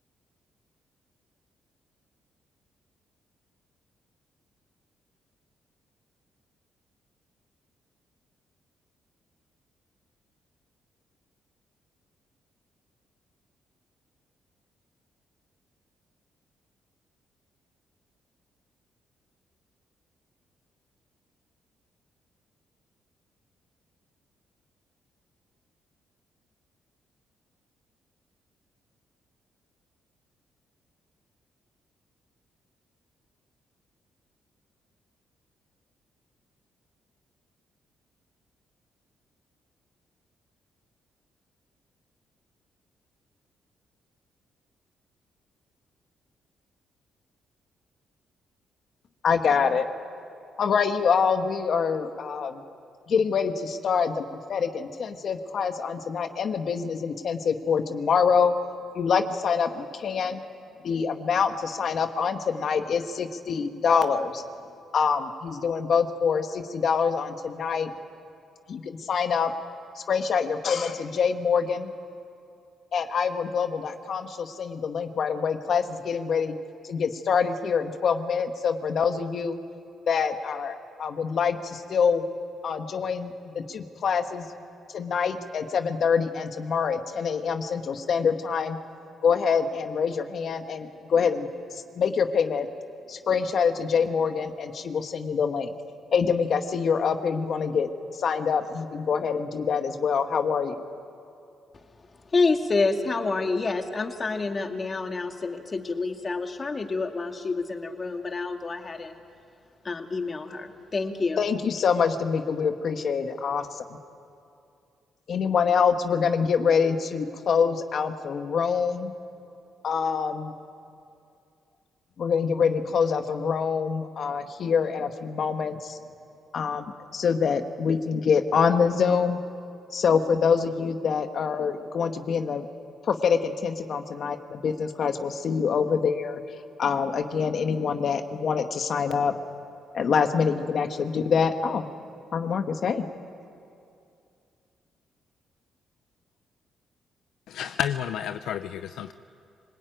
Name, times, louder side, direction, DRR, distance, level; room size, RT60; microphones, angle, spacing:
voice 1, 49.2-49.8 50.6-52.6 53.1-58.5 58.9-60.4 60.8-64.4 64.9-67.9 68.7-69.5 70.1-71.9 72.9-76.6 76.8-79.6 80.1-82.2 82.6-84.5 84.9-88.8 89.2-92.7 93.1-95.7 96.1-97.9 98.2-100.8 111.4-113.9 115.3-119.1 119.8-120.5 122.2-126.0 126.5-129.4 129.9-132.7 133.0-136.4 136.8-139.4 139.9-141.8 142.3-143.1, left 6 dB, 60° left, 7 dB, 1.5 m, -25 dB
voice 2, 102.3-109.2 109.8-111.4, left 3 dB, 35° left, 5 dB, 2.2 m, -28 dB
voice 3, 147.5-149.1, left 9 dB, 80° left, 10 dB, 0.6 m, -30 dB
26.0 x 20.0 x 9.2 m, 2.5 s
cardioid pair, 80°, 0 cm